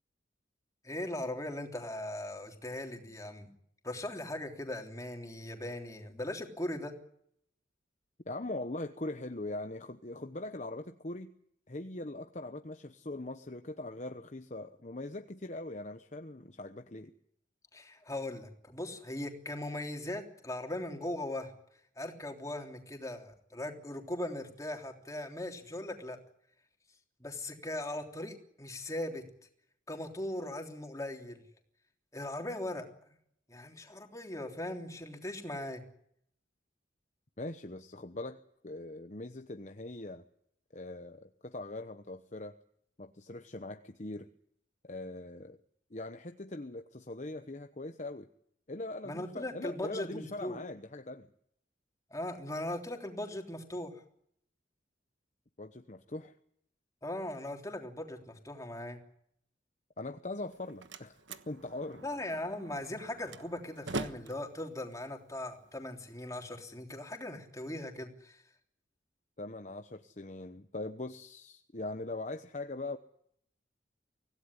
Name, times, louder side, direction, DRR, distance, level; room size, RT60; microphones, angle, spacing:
voice 1, 0.8-3.5 3.8-7.0 17.7-21.5 22.0-26.2 27.2-29.2 29.9-31.4 32.1-32.9 33.5-35.8 49.0-50.6 52.1-53.9 57.0-59.0 62.0-68.4, left 1 dB, 15° left, 3 dB, 3.4 m, -39 dB
voice 2, 8.3-11.3 11.7-17.1 37.4-38.4 38.6-40.2 40.7-42.6 43.0-44.3 44.8-45.6 45.9-48.3 48.7-51.3 55.6-56.3 60.0-61.2 61.5-62.0 69.4-73.0, left 2 dB, 40° left, 7 dB, 1.0 m, -41 dB
Slam, 60.3-66.3, right 3 dB, 75° right, 1.4 m, -44 dB
25.0 x 16.5 x 9.8 m, 0.70 s
head